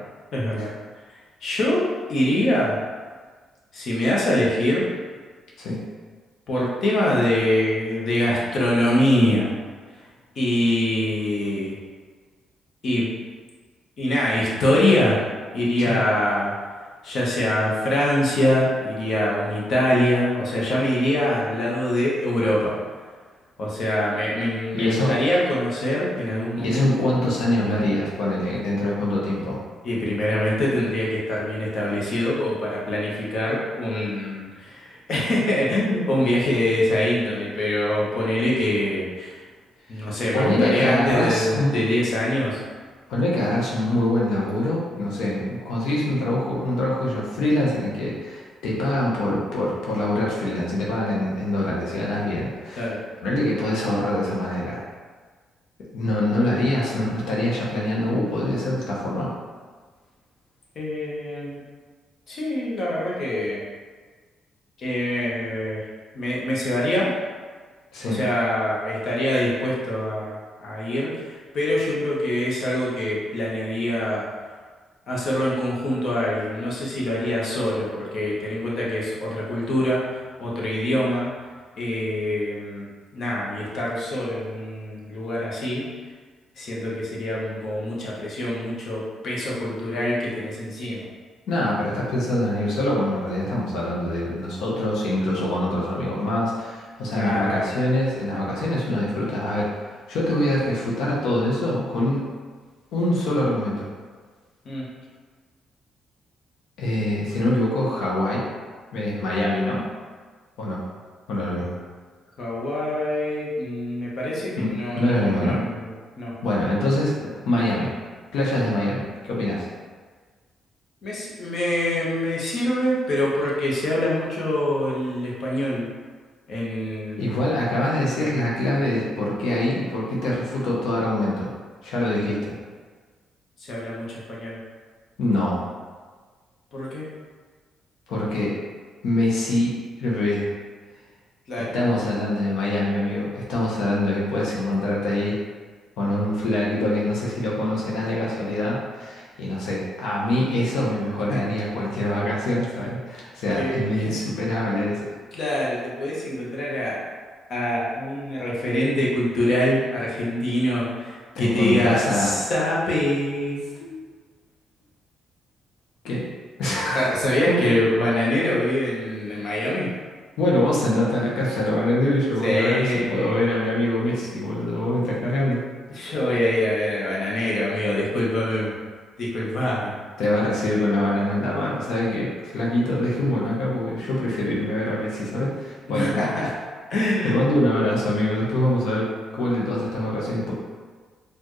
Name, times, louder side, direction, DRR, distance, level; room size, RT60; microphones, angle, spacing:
voice 1, 0.3-0.7 1.4-2.8 3.7-4.8 6.5-9.5 10.3-11.8 12.8-13.2 14.0-15.2 15.5-16.5 17.0-22.7 23.6-27.1 29.8-39.4 39.9-42.6 52.8-53.0 60.8-61.6 62.3-63.6 64.8-65.9 66.1-67.1 68.0-74.3 75.1-81.3 81.8-82.9 83.1-85.8 86.6-91.1 97.1-97.7 104.6-104.9 112.4-115.9 116.2-116.3 121.0-125.9 126.5-127.3 128.2-128.3 133.6-134.6 136.7-137.1 141.5-141.7 151.3-151.4 153.5-154.1 155.3-157.0 157.5-163.6 166.9-169.9 172.4-173.5 175.9-178.7 179.2-179.9 185.8-186.5 186.9-187.4, left 1 dB, 60° left, -5 dB, 1.0 m, -24 dB
voice 2, 24.7-25.2 26.6-29.6 39.9-40.1 40.3-41.8 43.1-52.9 53.2-54.8 55.9-59.3 67.9-68.2 91.5-102.3 102.9-103.9 106.8-108.4 108.9-109.8 110.6-110.8 111.3-111.7 114.6-115.6 116.4-117.9 118.3-119.7 127.2-131.5 131.8-132.6 135.2-135.6 138.1-138.5 139.0-140.5 141.6-145.4 146.0-155.0 161.3-162.5 163.8-163.9 166.0-166.2 166.6-167.1 167.4-167.7 170.4-175.6 175.9-176.1 180.2-186.1 187.2-190.5, left 1 dB, 80° left, -5 dB, 0.8 m, -24 dB
4.3 x 2.5 x 3.1 m, 1.5 s
cardioid pair, 90°, 0 cm